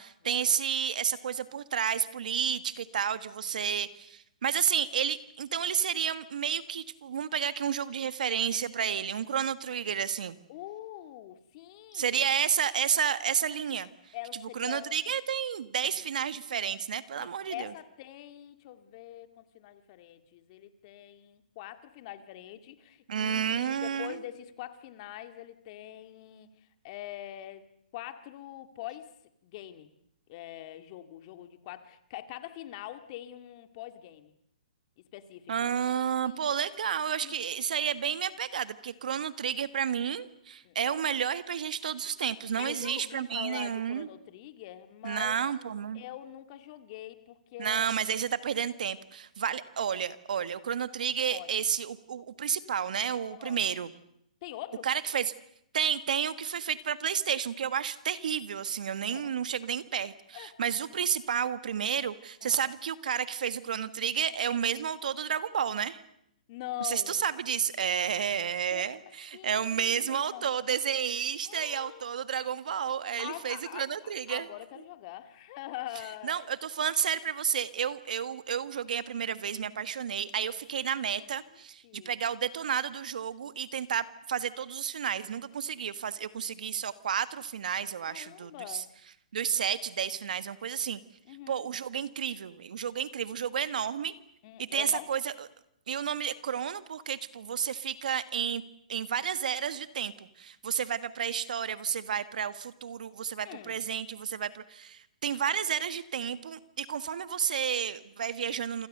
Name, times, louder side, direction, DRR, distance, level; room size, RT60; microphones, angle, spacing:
voice 1, 0.0-10.4 11.9-13.9 14.5-17.7 23.1-24.2 35.5-44.1 45.0-46.0 47.6-53.9 54.8-55.3 55.7-66.0 66.8-74.5 76.2-88.8 89.3-91.0 91.5-94.1 94.6-95.5 95.9-98.6 98.9-108.9, right 8 dB, 70° right, 13 dB, 1.6 m, -31 dB
voice 2, 10.5-12.3 14.1-15.0 15.8-16.0 17.2-26.5 26.8-27.6 27.9-29.1 29.4-29.9 30.3-34.3 35.0-35.7 36.2-36.5 37.2-37.3 40.6-40.8 42.6-47.9 51.1-51.7 53.4-53.6 54.4-54.9 59.1-59.3 60.3-60.6 62.4-62.7 66.5-67.2 68.7-70.5 71.4-72.1 73.2-76.5 81.8-82.2 88.1-88.8 91.3-91.6 94.4-95.2 103.4-103.8, left 14 dB, 40° left, 8 dB, 2.4 m, -44 dB
27.5 x 26.5 x 6.7 m, 0.73 s
hypercardioid pair, 140°, 4 cm